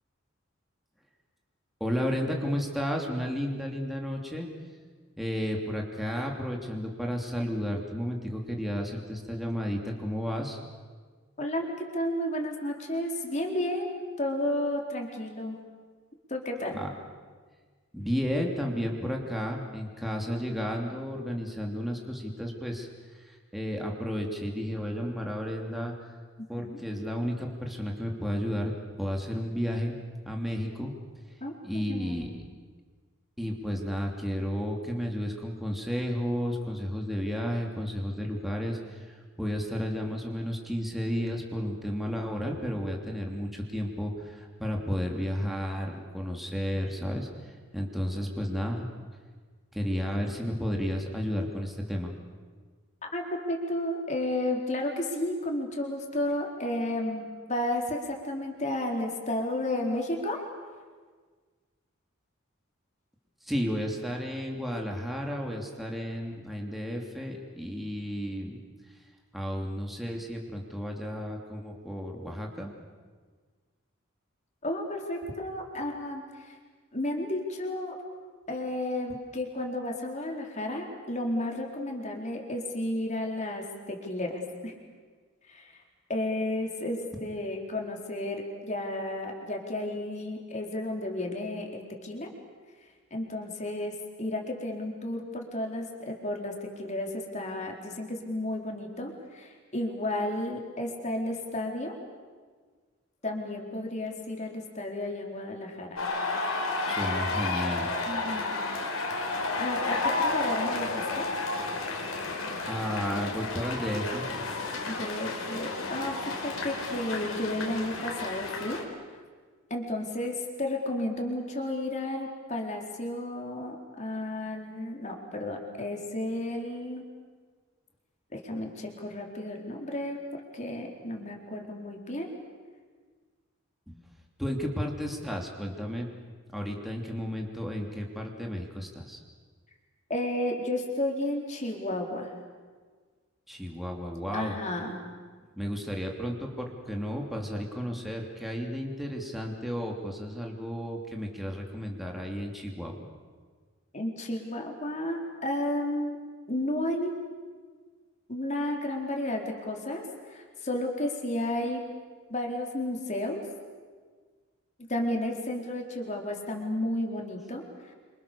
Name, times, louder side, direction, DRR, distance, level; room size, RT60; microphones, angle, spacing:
voice 1, 1.8-4.5 5.2-10.6 16.7-16.9 17.9-22.9 23.1-25.9 26.5-28.7 29.0-30.0 30.2-30.9 31.6-32.3 33.4-48.9 49.7-52.1 63.4-68.6 69.3-72.7 106.9-107.9 112.7-114.3 133.9-134.1 134.4-136.1 136.5-139.2 143.5-144.6 145.6-153.0, equal, ahead, 0 dB, 3.0 m, -32 dB
voice 2, 11.4-15.6 16.3-16.8 26.4-26.8 31.4-31.5 31.9-32.2 53.0-60.4 74.6-76.5 76.9-78.0 78.5-84.7 85.5-85.7 86.1-92.3 93.1-101.9 103.2-106.1 108.1-108.6 109.6-111.3 114.9-118.8 119.7-127.1 128.3-132.4 140.1-142.3 144.3-145.0 153.9-156.2 156.5-157.1 158.3-161.8 162.3-163.4 164.8-167.6, left 1 dB, 35° left, 1 dB, 4.2 m, -32 dB
sound 1, 106.0-118.8, left 3 dB, 90° left, 4.6 m, -31 dB
30.0 x 26.0 x 7.0 m, 1.5 s
head